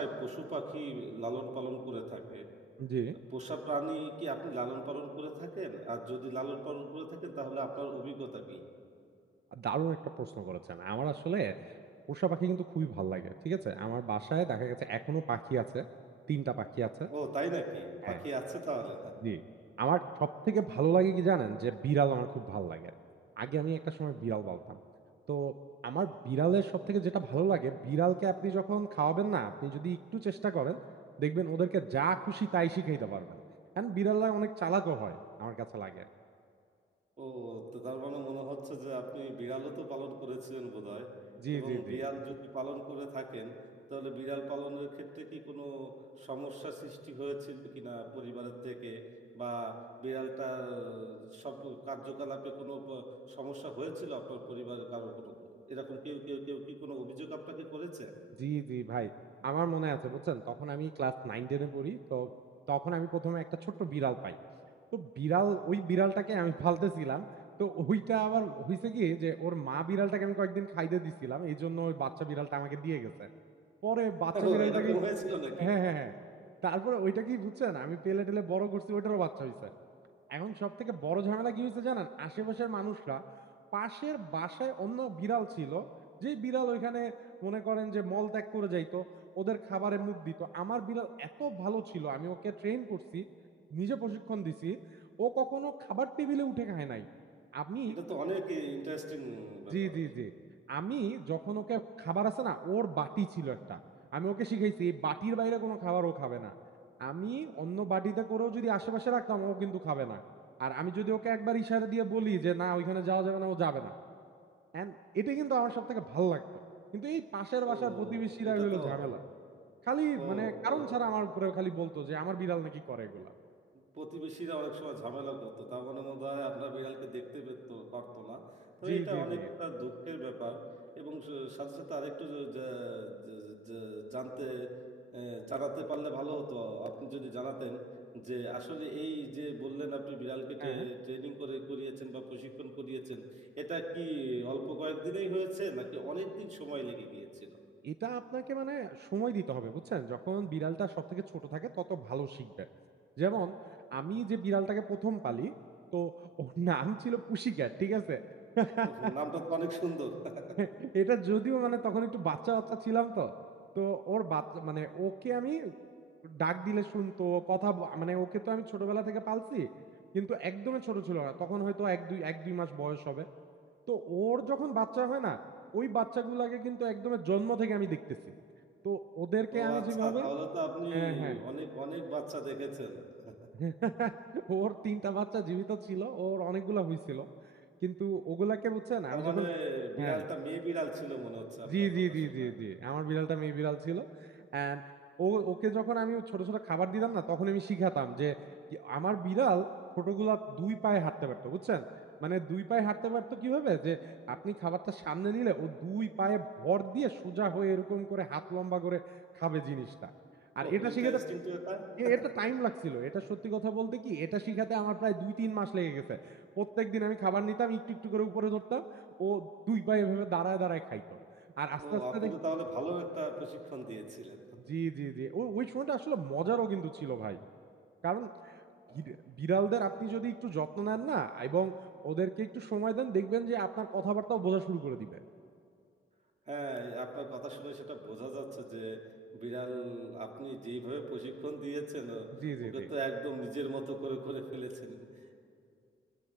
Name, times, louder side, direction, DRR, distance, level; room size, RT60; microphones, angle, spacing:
voice 1, 0.0-2.5 3.3-8.6 17.1-19.0 37.2-41.1 41.5-43.5 43.9-45.9 46.2-49.0 49.3-49.7 50.0-58.1 74.3-75.7 97.9-100.0 117.6-119.0 120.2-120.9 123.9-128.4 128.8-130.6 131.0-134.7 135.1-137.8 138.1-143.2 143.6-147.5 159.0-160.1 179.5-183.3 189.1-192.0 192.3-192.5 210.6-211.9 221.8-224.4 228.9-229.1 236.5-239.0 239.3-245.1, right 2 dB, 35° right, 2 dB, 2.4 m, -39 dB
voice 2, 2.8-3.2 9.6-11.5 12.1-15.8 16.3-17.1 18.0-18.2 19.2-19.4 19.8-22.9 23.4-24.8 25.3-25.5 25.8-30.8 31.2-33.4 33.8-36.1 41.4-42.0 58.4-59.1 59.4-62.3 62.7-64.4 64.9-67.3 67.6-73.3 73.8-75.0 75.6-76.1 76.6-79.7 80.3-83.2 83.7-85.8 86.2-87.1 87.4-89.0 89.4-93.2 93.7-94.8 95.2-97.1 97.5-98.0 99.7-100.3 100.7-103.8 104.1-106.5 107.0-110.2 110.6-113.9 114.7-116.4 116.9-119.2 119.9-123.3 128.9-129.5 140.6-140.9 147.8-151.2 151.5-152.7 153.2-153.5 153.9-155.5 155.9-158.2 158.6-159.1 160.6-163.3 163.8-165.9 166.2-169.7 170.1-173.3 173.9-175.4 175.7-178.0 178.3-178.4 178.8-180.3 180.9-181.4 183.6-187.3 187.8-189.5 190.0-190.2 191.7-194.8 195.2-198.3 198.7-199.7 200.0-201.8 202.2-209.0 209.3-210.1 210.6-211.2 212.0-221.0 221.6-222.3 224.7-227.4 228.0-228.6 228.9-231.7 232.0-235.2 242.4-242.9, right 7 dB, 55° right, 10 dB, 0.6 m, -33 dB
23.5 x 21.0 x 8.9 m, 2.4 s
wide cardioid pair, 170°, 20 cm